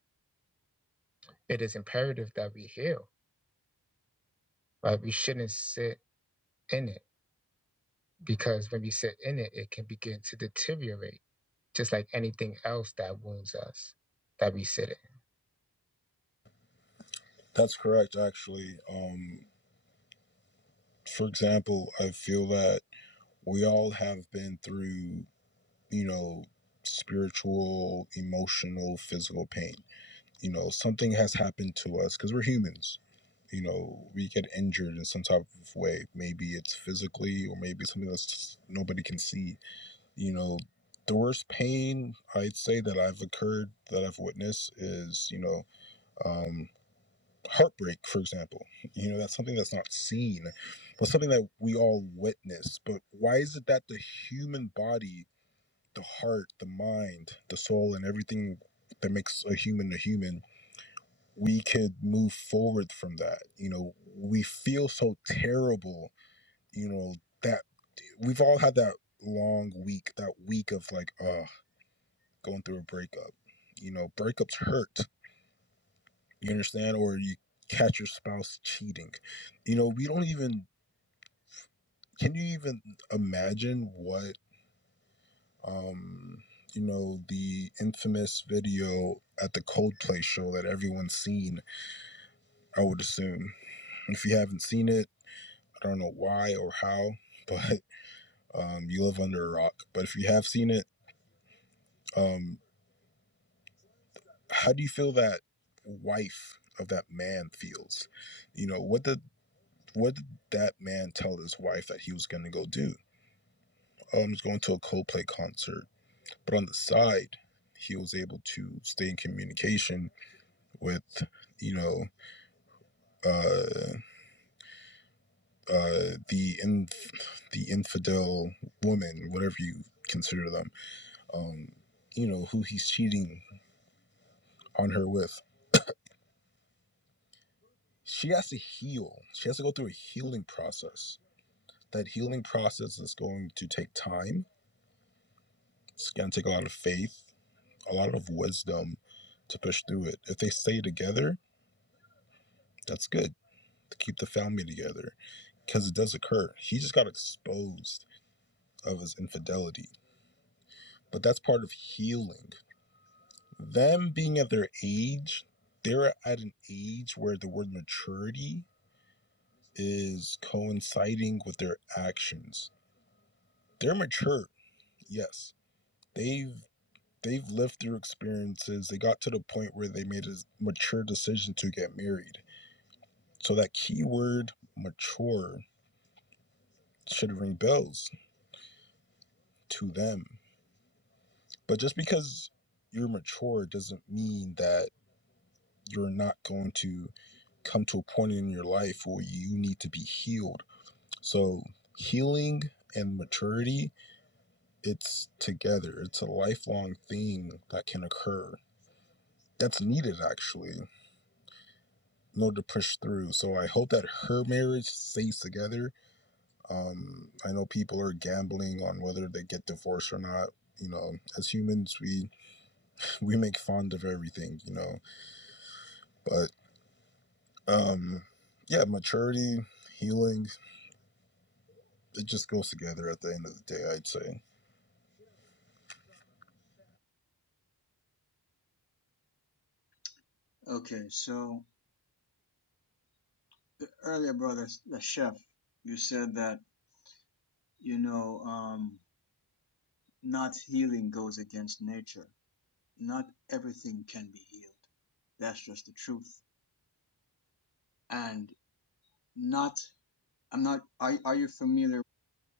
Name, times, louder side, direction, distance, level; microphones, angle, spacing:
voice 1, 1.5-3.0 4.8-6.0 6.7-7.0 8.2-11.2 11.7-13.9 14.4-15.0, equal, 5° right, 3.6 m, -34 dB
voice 2, 17.5-19.5 21.1-23.1 23.5-25.3 25.9-26.5 26.8-33.0 33.5-40.6 41.1-46.7 47.4-55.2 56.0-58.6 59.0-60.4 60.8-60.9 61.4-66.1 66.7-67.6 68.0-71.6 72.4-73.3 73.8-75.1 76.4-77.4 77.7-80.6 81.5-81.6 82.2-84.4 85.6-86.4 86.7-92.3 92.7-95.5 95.8-98.2 98.5-100.8 102.1-102.6 104.5-105.4 105.8-109.2 109.9-113.0 114.1-115.8 116.3-117.3 117.8-120.4 120.8-121.3 121.6-122.4 123.2-124.2 124.6-125.0 125.7-128.5 128.8-131.7 132.1-133.4 134.7-135.4 135.7-135.9 138.1-141.2 141.9-144.4 146.0-147.2 147.8-151.4 152.9-153.3 154.0-158.0 158.8-159.9 160.7-162.6 163.6-165.4 165.8-168.6 169.8-172.7 173.8-174.5 175.1-175.5 176.2-176.6 177.2-182.7 183.4-185.6 187.1-188.1 188.5-188.7 189.7-190.2 191.7-192.5 192.9-194.9 195.9-197.1 197.6-200.6 201.2-201.6 202.0-203.9 204.8-208.6 209.6-210.9 211.5-211.6 212.3-215.9 216.7-220.5 220.8-222.6 223.0-226.0 226.3-226.5 227.7-228.2 228.7-230.9 232.1-234.4, left 1 dB, 30° left, 5.6 m, -31 dB
voice 3, 240.7-241.6 243.8-245.4 245.8-246.6 247.8-249.0 250.2-252.3 253.0-254.7 255.4-256.2 258.1-258.5 259.4-259.9 260.5-262.0, left 5 dB, 85° left, 1.7 m, -34 dB
wide cardioid pair, 45°, 40 cm